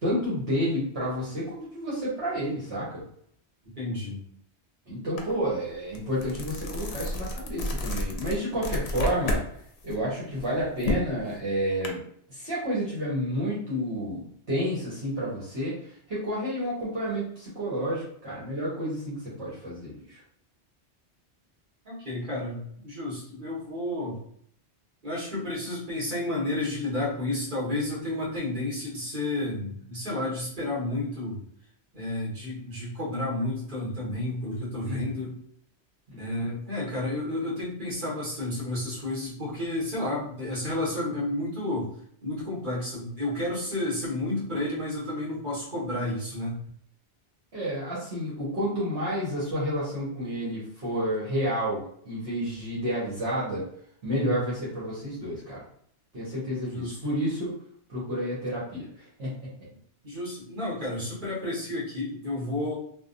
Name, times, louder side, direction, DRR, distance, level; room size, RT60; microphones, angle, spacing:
voice 1, 0.0-3.0 4.9-9.4 9.8-12.0 12.3-15.8 16.1-20.2 34.8-35.0 36.1-36.5 47.5-53.6 54.0-55.6 56.1-57.5 57.9-58.9 59.2-59.5, equal, 65° right, -8 dB, 1.4 m, -30 dB
voice 2, 3.8-4.2 21.8-24.2 25.0-31.4 31.9-35.4 36.2-41.9 42.2-46.6 54.1-54.4 56.6-57.0 60.0-62.7, left 1 dB, 45° right, -6 dB, 1.4 m, -31 dB
sound 1, 5.2-5.3 5.7-9.5 9.8-11.9, left 2 dB, 70° left, 0.8 m, -31 dB
3.4 x 2.3 x 2.5 m, 0.65 s
omnidirectional pair, 1.2 m